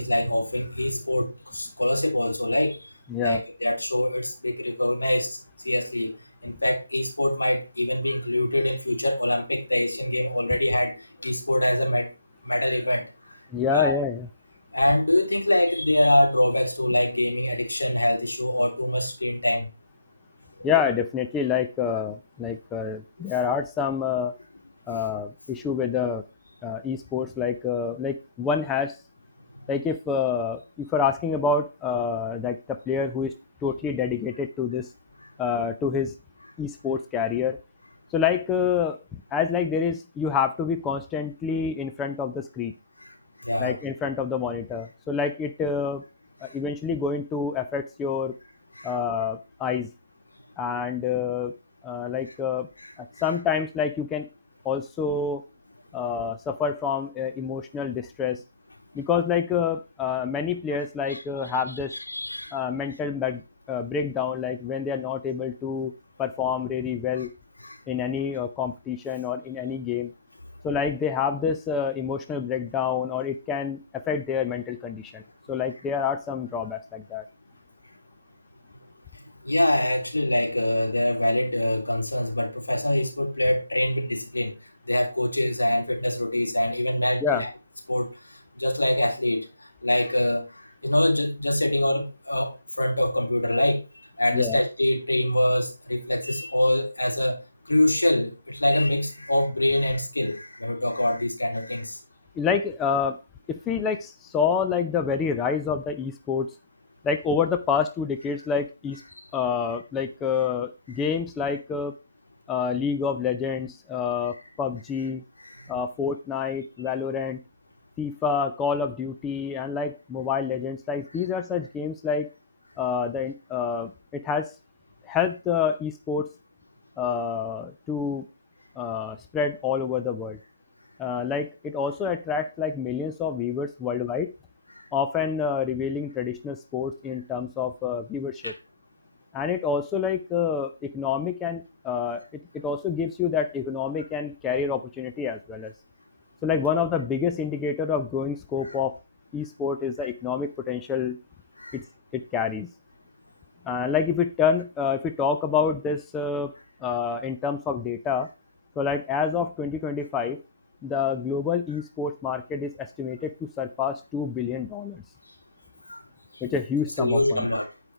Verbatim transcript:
is like offering e-sport scholarship also, like Yeah. like that show it's being recognized seriously. In fact, e-sport might even be included in future Olympic. The Asian Game already had e-sport as a med- medal event, you Yeah, know. yeah, yeah. And do you think like there are drawbacks to like gaming addiction, health issue, or too much screen time? Yeah, definitely. Like, uh, like uh, there are some uh, uh, issue with the uh, esports. Like, uh, like one has, like if uh, if you're asking about uh, like the player who is totally dedicated to this, uh, to his esports career. So like uh, as like there is, you have to be constantly in front of the screen, Yeah, like in front of the monitor, so like it uh, uh, eventually going to affects your uh, eyes. And uh, uh, like uh, sometimes like you can also uh, suffer from uh, emotional distress, because like uh, uh, many players like uh, have this uh, mental back, uh, breakdown, like when they are not able to perform really well in any uh, competition or in any game. So like they have this uh, emotional breakdown, or it can affect their mental condition. So like there are some drawbacks like that. yeah. Actually, like uh, there are valid uh, concerns, but professional esport player train with discipline. They have coaches and fitness routines, and even mental Yeah, health sport, just like athlete. Like uh, you know, ju- just sitting on uh, front of computer, like and yeah, strategy, teamwork, reflexes, all as a crucial. It's like a mix of brain and skill when we talk about these kind of things. like uh, if we like saw like the very rise of the esports, like over the past two decades, like es uh, like uh, games like uh, uh, League of Legends, uh, PUBG, uh, Fortnite, Valorant, FIFA, Call of Duty, and like Mobile Legends, like these are such games like uh, the uh, it has helped the esports uh, to uh, spread all over the world. Uh, like it also attracts like millions of viewers worldwide, often uh, revealing traditional sports in terms of uh, viewership. And it also like uh, economic, and uh, it, it also gives you that economic and career opportunity as well as. So like one of the biggest indicator of growing scope of esport is the economic potential it's it carries. Uh, like if we turn, uh, if we talk about this uh, uh, in terms of data, so like as of twenty twenty-five, the global esports market is estimated to surpass two billion dollars, which is a huge It's a sum of huge money. number.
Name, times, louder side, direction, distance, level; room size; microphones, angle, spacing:
voice 1, 0.0-2.8 3.2-5.4 5.6-6.1 6.4-10.9 11.2-12.1 12.4-13.1 13.7-13.9 14.7-19.7 29.5-29.7 43.4-43.8 48.8-48.9 61.1-61.2 62.1-62.5 67.6-67.7 79.4-84.5 84.9-87.5 87.9-88.1 88.6-89.5 89.8-90.4 90.8-93.8 94.2-97.4 97.7-102.0 115.4-115.7 138.4-138.5 148.6-148.8 151.6-151.8 165.9-166.0 167.0-167.6, left 1 dB, 80° left, 3.1 m, -24 dB
voice 2, 13.5-14.3 20.6-24.4 24.9-26.3 26.6-29.0 29.7-33.3 33.6-34.9 35.4-36.1 36.6-37.6 38.1-39.0 39.3-42.7 43.6-46.0 46.4-48.3 48.8-49.9 50.6-51.5 51.8-52.7 53.2-54.3 54.6-55.4 55.9-58.4 58.9-61.9 62.5-63.4 63.7-65.9 66.2-67.3 67.9-70.1 70.6-73.8 74.1-75.2 75.5-77.2 87.2-87.5 94.3-94.6 102.4-103.2 103.5-106.5 107.0-109.0 109.3-111.9 112.5-115.2 115.7-117.4 118.0-122.3 122.8-124.5 125.0-126.3 127.0-128.2 128.8-130.4 131.0-134.3 134.9-138.5 139.3-142.2 142.5-145.7 146.4-149.0 149.3-151.2 151.7-151.8 152.1-152.7 153.7-156.5 156.8-158.3 158.8-160.4 160.8-165.0 166.4-167.5, left 6 dB, 10° left, 0.4 m, -27 dB
11.0 x 5.0 x 4.6 m
figure-of-eight pair, 155°, 0 cm